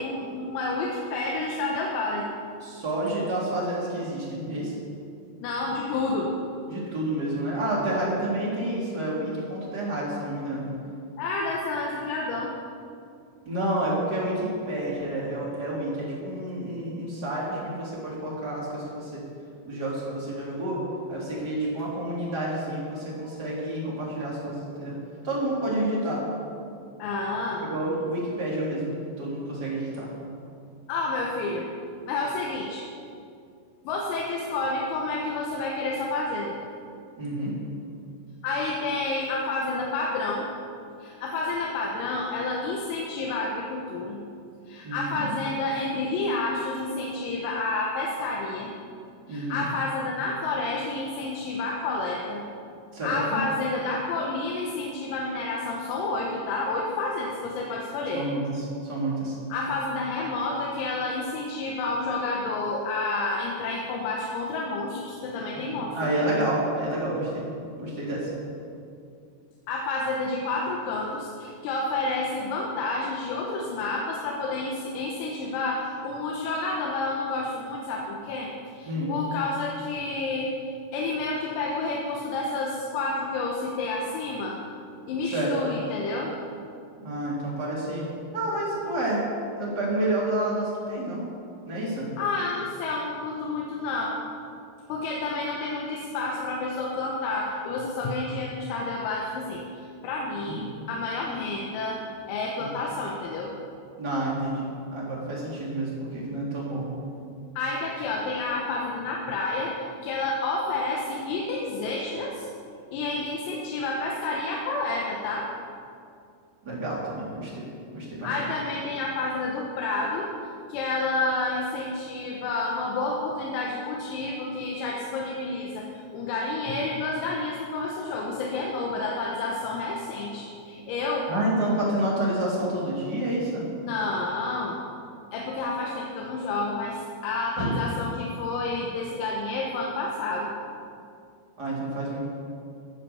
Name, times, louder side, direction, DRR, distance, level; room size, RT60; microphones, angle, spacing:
voice 1, 0.0-2.3 5.4-6.3 11.2-12.5 27.0-27.6 30.9-31.7 32.1-32.9 33.9-36.6 38.4-40.5 41.0-44.2 44.7-48.7 49.3-52.4 53.0-58.2 59.5-66.0 69.7-80.5 80.9-84.6 85.1-86.4 92.2-94.2 94.9-102.0 102.3-103.5 107.6-112.5 112.9-115.5 118.2-120.3 120.7-131.3 133.8-134.8 135.3-140.5, left 3 dB, 90° left, -2 dB, 4.0 m, -29 dB
voice 2, 2.6-4.7 6.7-10.7 13.4-19.2 19.6-20.8 21.1-25.0 25.2-26.2 27.7-30.1 37.2-37.6 44.8-45.3 49.3-49.7 52.9-53.4 58.1-59.3 65.5-67.4 67.8-68.3 78.8-79.1 85.3-85.5 87.0-89.2 89.6-91.3 91.7-92.1 100.5-100.6 102.6-102.7 104.0-106.9 116.6-117.7 117.9-118.5 131.3-133.7 137.6-137.7 141.6-142.3, right 1 dB, 25° right, -5 dB, 3.1 m, -29 dB
15.5 x 8.8 x 7.2 m, 2.5 s
omnidirectional pair, 6.0 m